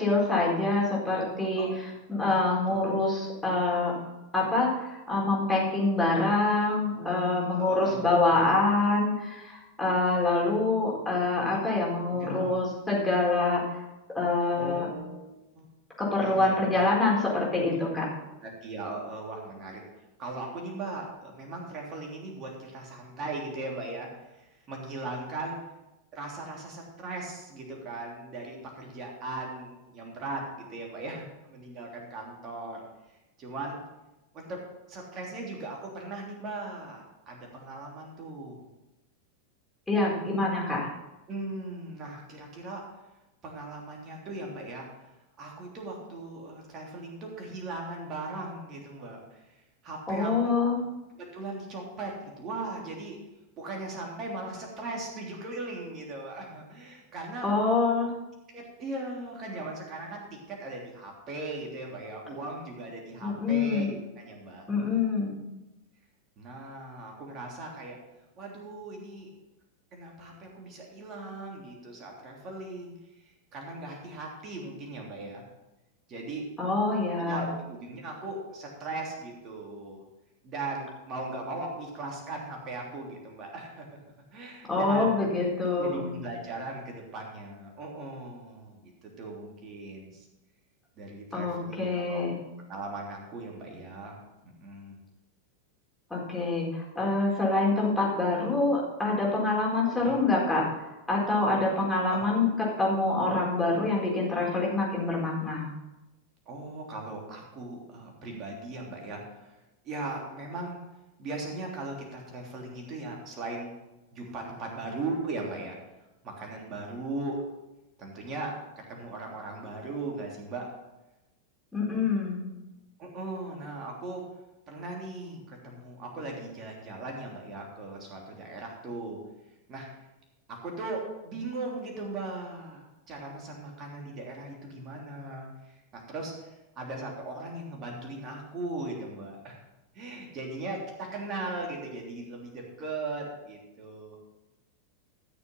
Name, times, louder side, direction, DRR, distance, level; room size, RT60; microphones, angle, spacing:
voice 1, 0.0-3.9 4.3-13.6 14.1-14.9 16.0-18.0 39.9-40.9 50.1-50.8 57.4-58.1 63.2-63.9 64.7-65.3 76.6-77.4 84.7-86.1 91.3-92.3 96.1-100.7 101.1-105.7 121.7-122.4, left 3 dB, 10° left, -4 dB, 4.2 m, -26 dB
voice 2, 6.9-8.0 10.4-10.6 12.1-12.5 14.6-15.7 16.2-16.8 17.7-17.8 18.4-19.8 20.2-24.1 24.3-25.6 26.1-32.8 33.4-33.8 34.3-34.6 34.9-38.6 41.3-42.8 43.4-44.9 45.4-49.6 49.8-50.6 51.2-53.2 53.6-57.5 58.5-64.7 66.4-68.0 68.4-69.3 69.9-72.9 73.5-75.4 76.1-76.5 77.2-80.0 80.4-83.9 84.3-85.2 85.7-88.9 89.2-90.3 91.0-92.2 92.7-94.2 94.4-95.0 97.9-98.0 99.8-100.2 102.1-102.2 106.4-109.2 109.8-110.8 111.2-113.7 114.1-115.8 116.2-117.4 118.0-120.7 123.0-124.2 124.7-129.2 129.7-129.9 130.5-136.5 136.8-139.6 139.9-144.2, right 2 dB, 30° right, 0 dB, 3.2 m, -38 dB
13.0 x 6.9 x 5.7 m, 0.98 s
figure-of-eight pair, 90°, 0 cm